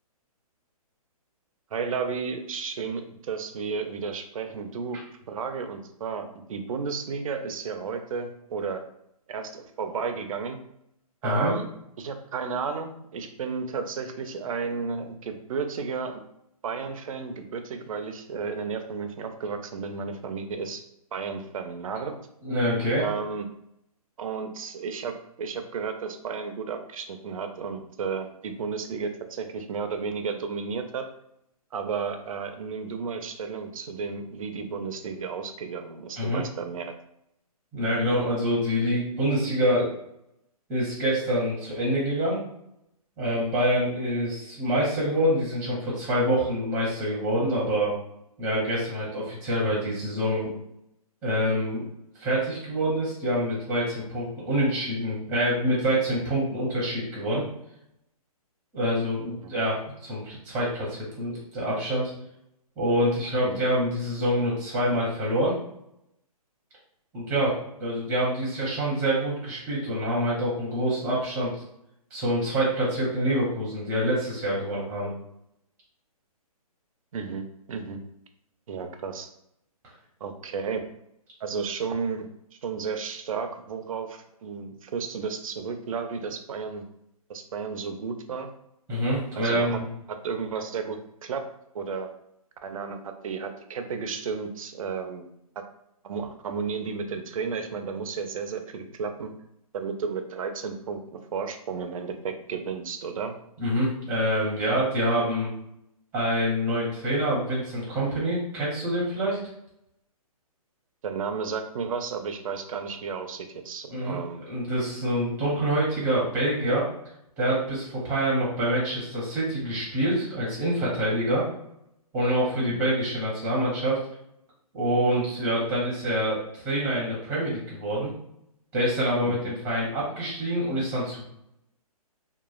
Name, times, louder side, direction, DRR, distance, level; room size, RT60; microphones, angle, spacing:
voice 1, 1.7-5.0 5.3-8.8 9.3-10.6 11.2-11.7 12.0-16.2 16.6-20.8 21.1-22.1 23.0-23.5 24.2-31.1 31.7-36.9 59.4-59.5 63.4-63.6 77.1-78.0 78.7-79.3 80.2-80.9 81.4-82.3 82.6-86.8 87.3-88.5 89.4-89.8 90.1-91.5 91.7-92.1 92.6-95.3 96.0-99.3 99.7-103.3 111.0-114.4 122.6-122.8 129.3-129.4, right 5 dB, 60° right, 6 dB, 0.5 m, -33 dB
voice 2, 22.4-23.0 36.2-36.4 37.7-39.9 40.7-42.4 43.2-47.9 48.4-50.5 51.2-51.8 52.2-57.4 58.7-62.1 62.8-65.6 67.1-67.5 67.8-71.5 72.1-75.1 88.9-89.9 103.6-105.5 106.1-109.4 113.9-114.2 114.5-116.8 117.4-121.4 122.1-124.0 124.7-128.1 128.7-131.3, equal, 10° right, -6 dB, 0.7 m, -26 dB
3.0 x 2.3 x 2.3 m, 0.77 s
hypercardioid pair, 150°, 19 cm